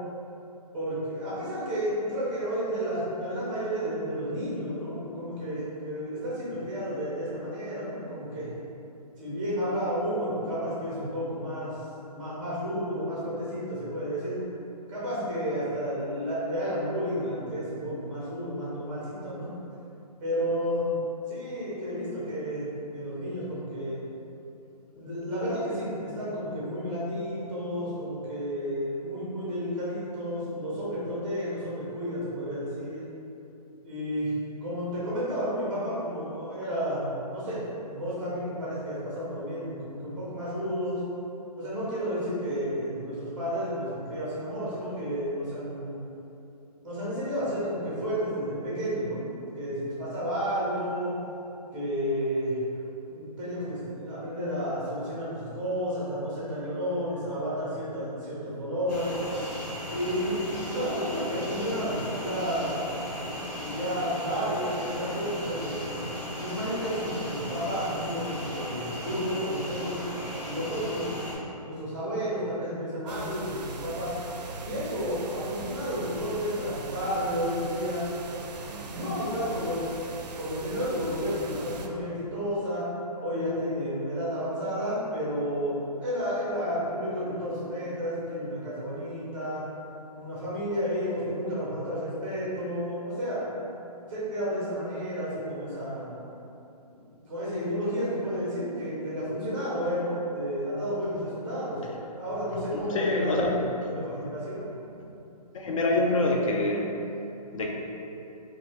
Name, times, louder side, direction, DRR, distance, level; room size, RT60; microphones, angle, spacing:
voice 1, 0.7-8.5 9.2-11.8 12.1-14.4 14.9-19.5 20.2-21.0 21.3-24.0 24.9-33.0 33.8-37.6 37.9-41.0 41.6-46.0 46.8-49.3 49.6-51.1 51.7-52.6 53.1-59.1 59.9-63.0 63.6-65.8 66.3-70.0 70.4-71.1 71.6-74.1 74.6-78.0 78.6-79.9 80.4-82.9 83.2-89.6 90.2-93.4 94.1-96.1 96.9-101.8 102.1-104.7, equal, 5° right, -9 dB, 0.5 m, -31 dB
sound 1, 58.9-71.4, equal, 75° left, 0.9 m, -36 dB
sound 2, 73.1-81.9, right 3 dB, 90° right, 0.4 m, -40 dB
voice 2, 102.7-103.4 105.5-106.8 107.5-107.7, left 2 dB, 55° left, 0 dB, 0.4 m, -26 dB
2.6 x 2.4 x 3.2 m, 2.8 s
hypercardioid pair, 160°, 21 cm